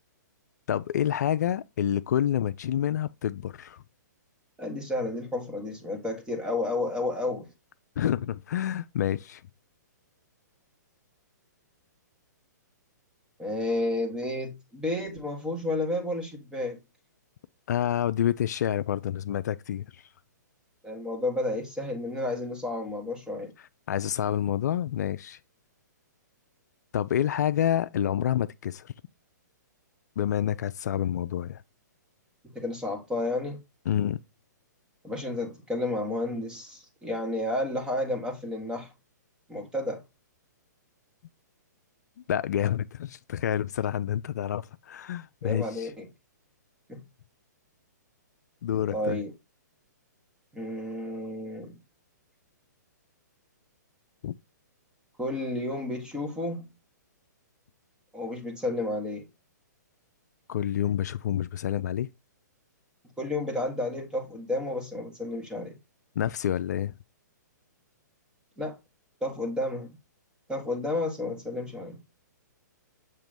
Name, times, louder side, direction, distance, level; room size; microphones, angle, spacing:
voice 1, 0.7-3.8 8.0-9.4 17.7-20.0 23.6-25.4 26.9-28.9 30.2-31.6 33.9-34.2 42.3-45.9 48.6-49.2 54.2-54.3 60.5-62.1 66.2-66.9, left 10 dB, 65° left, 0.4 m, -28 dB
voice 2, 4.6-7.5 13.4-16.8 20.8-23.5 32.4-33.6 35.0-38.9 39.5-40.0 45.4-46.1 46.9-47.0 48.9-49.3 50.5-51.8 55.2-56.7 58.1-59.3 63.2-65.7 68.6-68.7 69.2-69.9 70.5-72.0, left 2 dB, 5° right, 1.6 m, -31 dB
7.6 x 3.0 x 5.1 m
hypercardioid pair, 140°, 10 cm